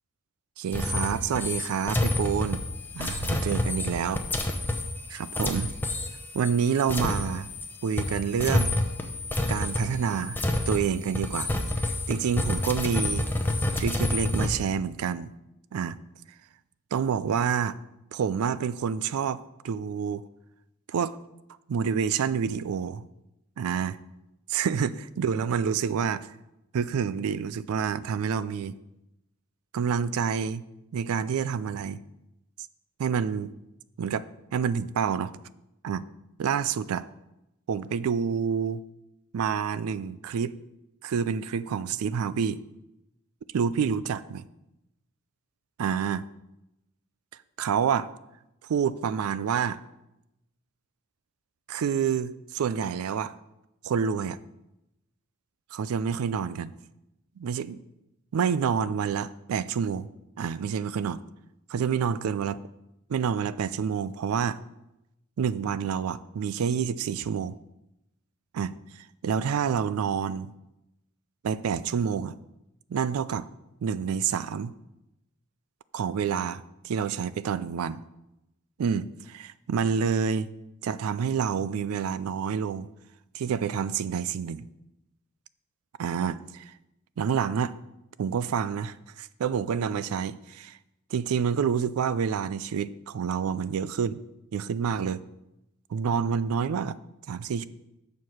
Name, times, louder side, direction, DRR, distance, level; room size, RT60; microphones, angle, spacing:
voice 1, 0.6-2.6 2.9-4.2 5.1-5.7 6.3-7.5 7.8-8.8 9.5-10.4 10.7-11.5 11.8-13.3 13.8-15.3 15.7-16.0 16.9-17.8 18.1-20.2 20.9-21.2 21.7-23.0 23.6-24.0 24.5-26.3 26.7-28.8 29.7-30.6 30.9-32.0 33.0-33.5 34.0-34.2 34.5-35.3 35.8-36.0 36.4-37.1 37.7-38.8 39.3-40.5 41.0-42.6 43.5-44.4 45.8-46.2 47.6-48.1 48.7-49.8 51.7-53.3 53.8-54.4 55.7-56.7 57.4-57.8 58.3-60.1 60.4-61.2 61.7-62.6 63.1-64.6 65.4-67.6 68.5-70.5 71.4-72.4 72.9-73.5 73.8-74.7 75.9-78.0 78.8-80.5 80.8-82.9 83.3-84.7 86.0-86.7 87.2-87.7 88.2-90.8 91.1-94.2 94.5-95.2 95.9-97.0 97.3-97.7, right 7 dB, 85° right, 17 dB, 0.4 m, -28 dB
sound 1, 0.7-7.7 8.0-14.5, left 1 dB, 10° left, 0.7 m, -29 dB
7.3 x 4.6 x 6.3 m, 0.90 s
head